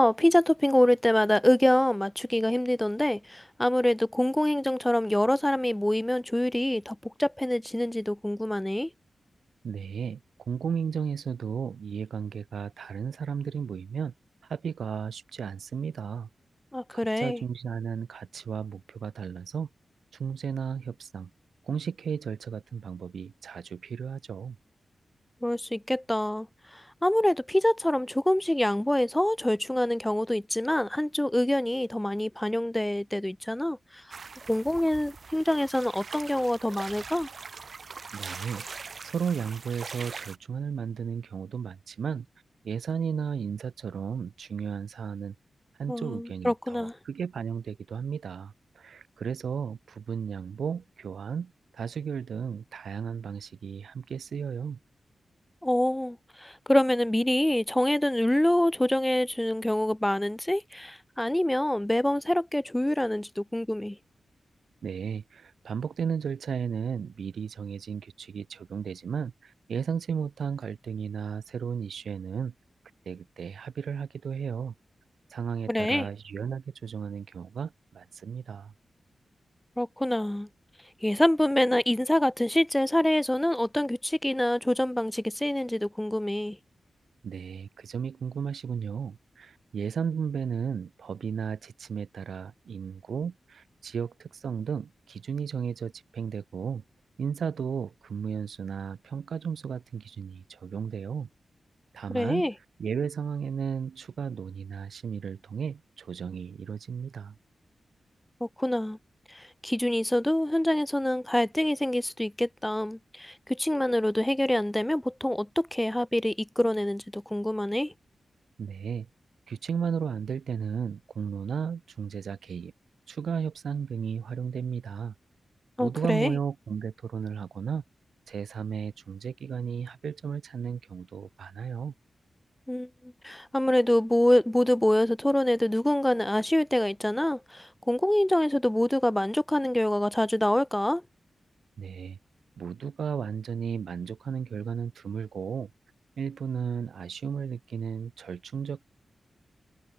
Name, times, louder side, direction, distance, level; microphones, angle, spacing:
voice 1, 0.0-8.9 16.7-17.4 25.4-26.5 26.7-33.8 34.5-37.3 45.9-47.0 55.6-64.0 75.7-76.1 79.8-80.5 81.0-86.6 102.1-102.5 108.4-109.0 109.3-117.9 125.8-126.4 132.7-132.9 133.2-141.0, left 1 dB, 10° left, 0.3 m, -26 dB
voice 2, 9.6-10.2 10.5-14.1 14.5-16.3 17.2-19.7 20.1-21.3 21.7-24.6 38.1-38.6 39.0-42.3 42.6-45.3 45.8-54.8 64.8-72.5 73.1-74.7 75.3-78.7 87.2-96.8 97.2-101.3 101.9-102.5 102.8-107.3 118.6-119.1 119.5-122.7 123.1-125.1 125.8-127.8 128.3-131.9 141.8-142.2 142.6-145.7 146.2-148.8, right 7 dB, 85° right, 0.7 m, -34 dB
sound 1, 34.1-40.4, right 5 dB, 60° right, 0.4 m, -42 dB
cardioid pair, 55°, 0 cm